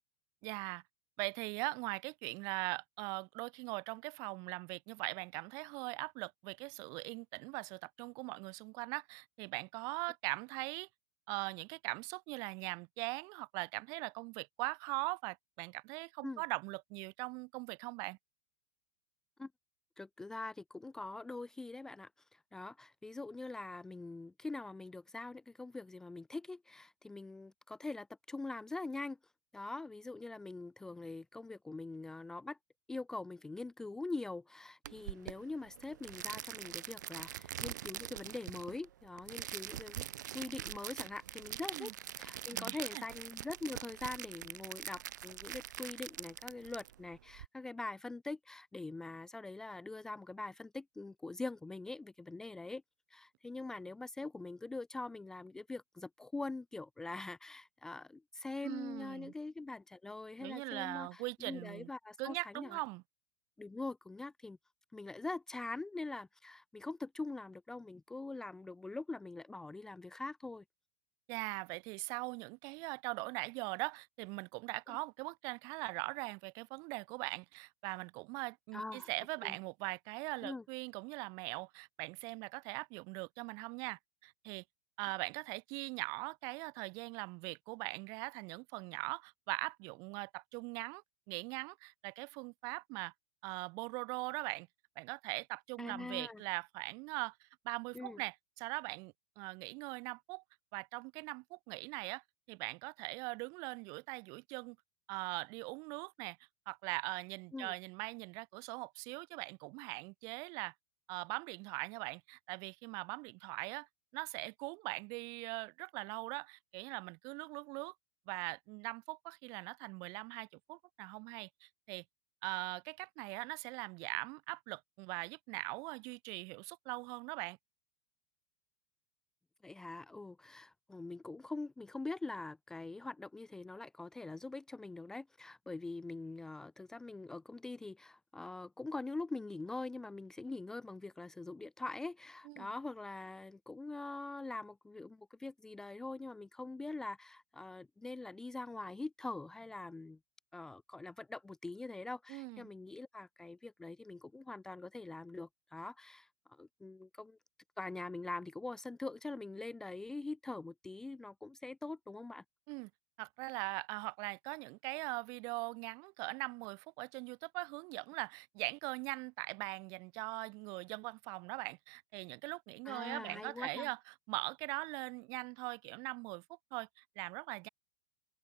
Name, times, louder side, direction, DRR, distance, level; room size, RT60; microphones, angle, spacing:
voice 1, 0.4-0.8 1.2-10.9 11.3-18.2 41.7-41.9 42.5-43.0 58.6-59.3 60.4-61.9 62.2-63.0 71.3-84.6 85.0-93.1 93.4-94.7 95.0-100.4 100.7-102.2 102.5-104.8 105.1-106.4 106.7-110.7 111.1-113.9 114.1-117.9 118.3-122.0 122.4-127.6 142.4-142.7 152.3-152.6 162.7-162.9 163.2-174.0 174.3-177.7, right 30 dB, 35° right, 1.2 m, -41 dB
voice 2, 20.0-29.2 29.5-32.6 32.9-40.1 40.3-41.9 42.2-52.8 53.1-62.8 63.6-64.6 64.9-70.6 78.7-79.1 79.4-79.6 80.4-80.6 95.8-96.4 97.9-98.2 107.5-107.7 129.6-150.2 150.5-157.4 157.8-162.4 172.9-173.9, left 3 dB, 5° left, 0.7 m, -44 dB
sound 1, 34.9-47.5, right 12 dB, 80° right, 1.5 m, -44 dB
open air
supercardioid pair, 160°, 10 cm